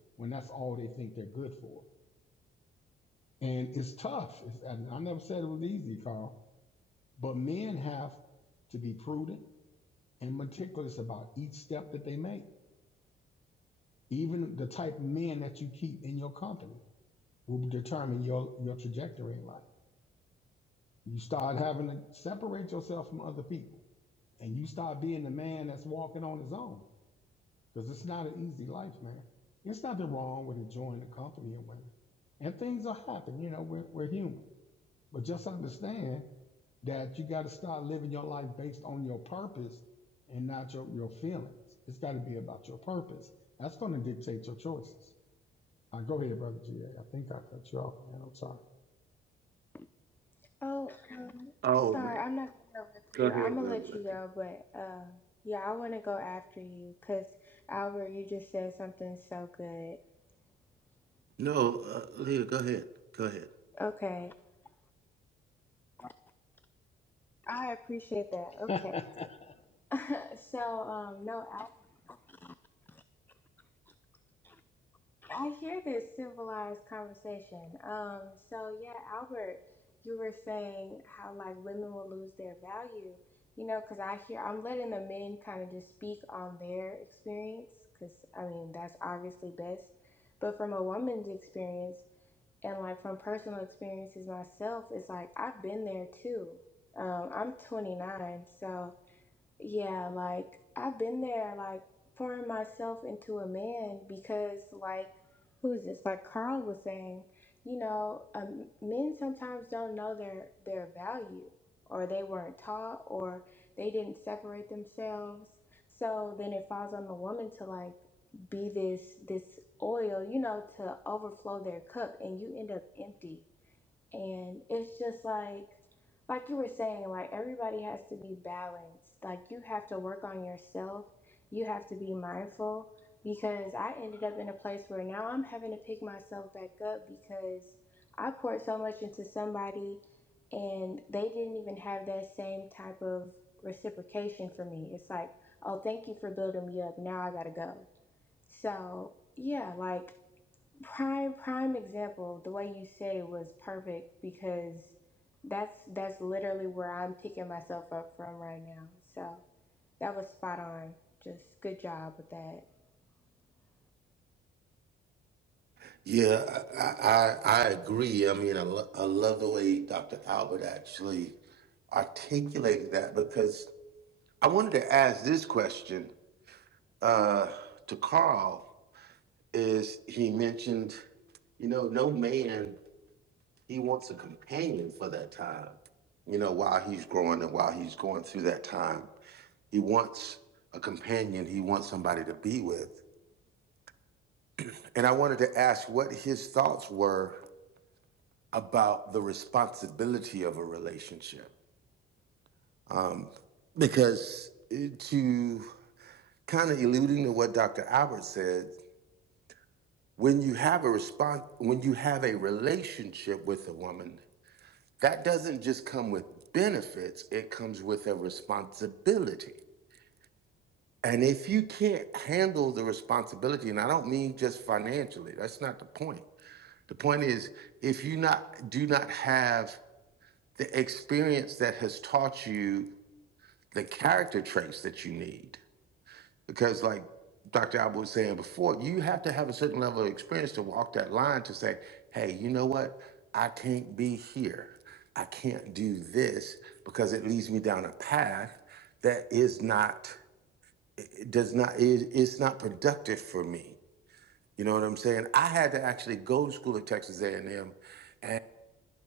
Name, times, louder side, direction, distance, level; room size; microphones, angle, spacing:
voice 1, 0.2-1.8 3.4-6.3 7.2-8.1 8.7-9.4 10.2-12.4 14.1-16.8 17.5-19.6 21.1-23.7 24.4-26.8 27.7-29.2 29.6-31.9 32.4-34.4 35.1-36.2 36.8-39.8 40.3-41.5 41.9-43.3 43.6-45.1 45.9-48.6 68.7-69.5, left 4 dB, 30° left, 1.2 m, -38 dB
voice 2, 50.6-51.5 51.8-55.2 55.4-60.0 63.7-64.3 67.5-68.9 69.9-71.7 72.1-72.5 72.9-73.0 75.2-83.2 83.6-92.0 92.6-96.6 96.9-99.2 99.6-101.9 102.2-105.1 105.6-111.5 111.9-117.9 118.3-123.4 124.1-125.8 126.3-140.2 140.5-143.4 143.6-147.9 148.5-150.2 150.8-154.9 155.4-159.4 160.0-160.9 161.2-162.6, left 2 dB, 10° left, 0.5 m, -39 dB
voice 3, 51.6-52.2 53.1-53.8 61.4-62.9 63.1-63.5 165.8-171.3 171.9-173.7 174.4-176.1 176.5-176.6 177.0-178.6 179.0-179.1 179.5-181.0 181.6-182.8 183.7-185.7 186.3-189.5 189.7-190.4 190.7-192.9 194.6-197.4 198.5-201.5 202.9-203.3 203.8-206.2 206.5-208.7 210.2-214.2 215.0-216.2 216.5-219.5 221.0-226.7 227.0-229.8 230.6-232.9 233.7-235.4 236.1-236.2 236.5-237.1 237.5-250.2 251.0-253.7 254.6-258.4, right 9 dB, 55° right, 0.7 m, -30 dB
19.5 x 9.6 x 6.1 m
cardioid pair, 90°, 20 cm